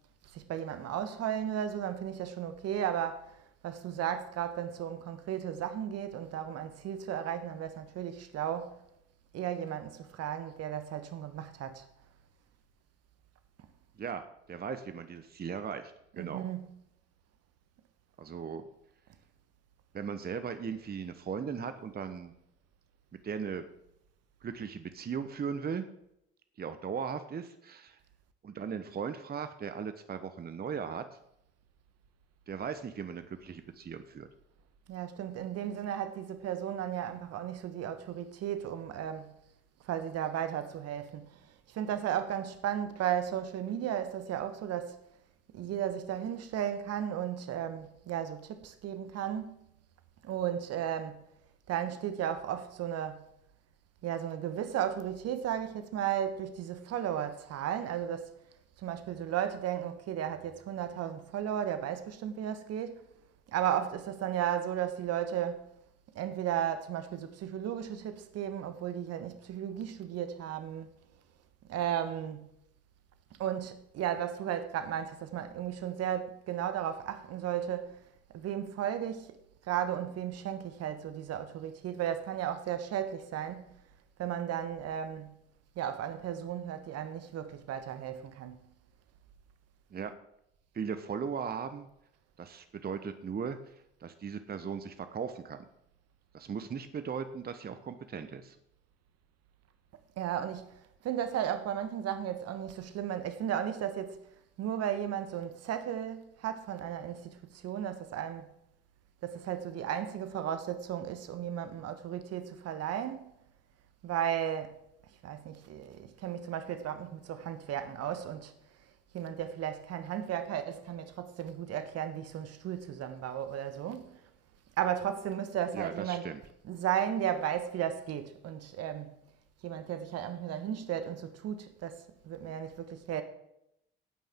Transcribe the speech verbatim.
sich bei jemandem ausheulen oder so, dann finde ich das schon okay, aber was du sagst, gerade wenn es so um konkrete Sachen geht und darum ein Ziel zu erreichen, dann wäre es natürlich schlau, eher jemanden zu fragen, der das halt schon gemacht hat. Ja, der weiß, wie man dieses Ziel erreicht, genau. Mhm. Also, wenn man selber irgendwie eine Freundin hat und dann mit der eine glückliche Beziehung führen will, die auch dauerhaft ist, und dann den Freund fragt, der alle zwei Wochen eine neue hat, der weiß nicht, wie man eine glückliche Beziehung führt. Ja, stimmt. In dem Sinne hat diese Person dann ja einfach auch nicht so die Autorität, um ähm, quasi da weiterzuhelfen. Ich finde das ja auch ganz spannend, bei Social Media ist das ja auch so, dass jeder sich da hinstellen kann und ähm, ja, so Tipps geben kann. Und ähm, da entsteht ja auch oft so eine, ja, so eine gewisse Autorität, sage ich jetzt mal, durch diese Followerzahlen. Also dass zum Beispiel so Leute denken, okay, der hat jetzt hunderttausend Follower, der weiß bestimmt, wie das geht. Aber oft ist es dann ja so, dass die Leute entweder zum Beispiel so psychologische Tipps geben, obwohl die halt nicht Psychologie studiert haben. Ähm, und ja, was du halt gerade meinst, dass man irgendwie schon sehr genau darauf achten sollte, wem folge ich gerade und wem schenke ich halt so diese Autorität, weil das kann ja auch sehr schädlich sein, wenn man dann ähm, ja, auf eine Person hört, die einem nicht wirklich weiterhelfen kann. Ja, viele Follower haben, das bedeutet nur, dass diese Person sich verkaufen kann. Das muss nicht bedeuten, dass sie auch kompetent ist. Ja, und ich finde das halt auch bei manchen Sachen jetzt auch nicht so schlimm. Ich finde auch nicht, dass jetzt nur weil jemand so einen Zettel hat von einer Institution, dass das einem, dass das halt so die einzige Voraussetzung ist, um jemandem Autorität zu verleihen. Weil, ich weiß nicht, ich kenne mich zum Beispiel jetzt überhaupt nicht mit so Handwerken aus und jemand, der vielleicht kein Handwerker ist, kann mir trotzdem gut erklären, wie ich so einen Stuhl zusammenbaue oder so. Aber trotzdem müsste das ja, halt das jemand stimmt. sein, der weiß, wie das geht. Und ähm, jemand, der sich halt einfach nur da hinstellt und so tut, das wird mir ja nicht wirklich helfen.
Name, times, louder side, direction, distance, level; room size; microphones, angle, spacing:
voice 1, 0.3-3.3 3.6-8.8 9.3-11.8 16.1-16.8 34.9-39.3 39.8-41.4 41.7-45.0 45.5-49.7 50.2-51.2 51.7-53.3 54.0-58.3 58.8-63.1 63.5-65.6 66.1-70.9 71.7-72.5 73.4-78.0 78.3-79.4 79.7-83.6 84.2-85.4 85.8-88.7 100.2-100.7 101.0-104.2 104.6-108.5 109.2-113.3 114.0-114.8 115.2-118.5 119.1-124.2 124.8-126.3 126.6-129.2 129.6-133.2, right 10 dB, 50° right, 1.2 m, -34 dB
voice 2, 14.0-16.4 18.2-18.7 19.9-22.3 23.2-23.6 24.4-25.9 26.6-28.0 28.4-31.2 32.5-34.3 89.9-90.1 90.7-91.9 92.4-95.7 96.3-98.6 125.7-126.4, right 6 dB, 30° right, 1.0 m, -38 dB
16.0 x 9.1 x 3.7 m
figure-of-eight pair, 55°, 32 cm